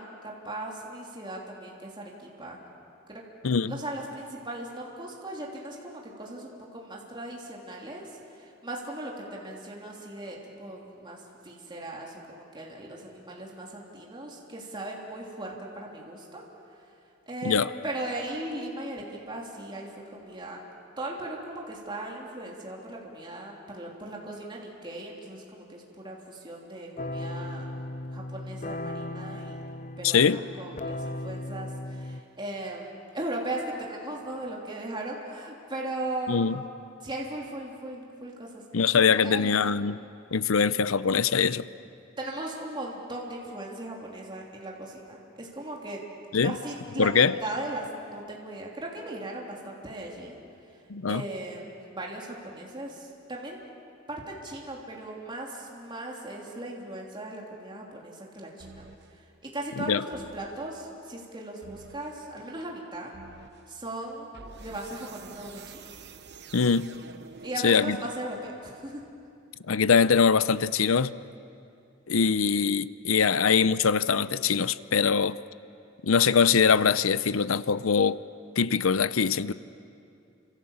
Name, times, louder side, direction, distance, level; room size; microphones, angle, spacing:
voice 1, 0.0-2.6 3.1-3.2 3.7-16.4 17.3-20.6 21.0-27.7 28.1-36.5 37.0-39.7 40.5-40.7 42.2-46.0 46.4-50.4 50.7-50.8 51.1-53.6 54.1-58.8 59.1-63.1 63.7-65.8 67.4-69.0, right 1 dB, 25° right, 3.2 m, -38 dB
voice 2, 3.4-3.8 17.4-17.7 30.0-30.4 36.3-36.6 38.7-40.0 40.3-41.7 46.3-46.6 47.0-47.3 50.9-51.3 59.8-60.0 66.5-66.9 67.6-68.0 69.7-71.1 72.1-75.4 76.0-78.2 78.6-79.5, left 6 dB, 75° left, 0.6 m, -23 dB
sound 1, 27.0-32.2, left 1 dB, 35° left, 0.7 m, -36 dB
sound 2, 58.6-59.2 60.1-60.7 61.6-62.2 63.1-63.7 64.3-68.7, right 4 dB, 55° right, 0.9 m, -48 dB
29.5 x 26.0 x 7.3 m
head